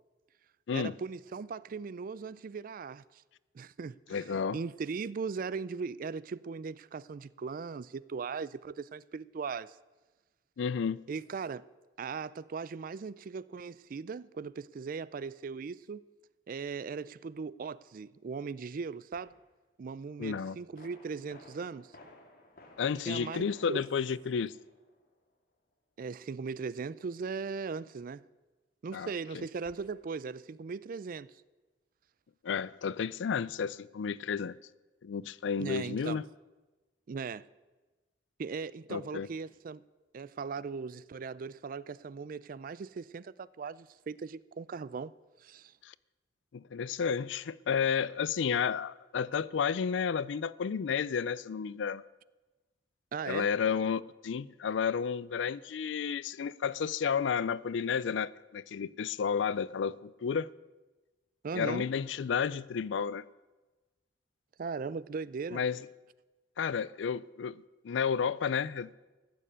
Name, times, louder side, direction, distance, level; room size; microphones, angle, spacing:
voice 1, 0.7-3.2 3.5-9.8 11.1-11.7 12.0-16.0 16.5-19.3 19.8-21.9 23.1-23.8 26.0-28.2 28.8-31.3 35.6-36.2 37.1-37.5 38.4-39.8 40.1-45.1 45.4-45.7 53.1-53.5 61.4-61.9 64.6-65.6, right 5 dB, 50° right, 0.4 m, -39 dB
voice 2, 4.1-4.6 10.6-11.0 20.2-20.6 22.8-24.5 28.9-29.1 32.4-34.6 35.0-36.2 38.9-39.3 45.8-45.9 46.5-52.0 53.2-60.5 61.5-63.2 65.5-65.8 66.6-69.1, left 6 dB, 85° left, 0.4 m, -32 dB
sound 1, 19.1-19.5 20.8-25.2 29.6-30.0, left 2 dB, 55° left, 2.1 m, -57 dB
15.0 x 6.8 x 8.7 m
head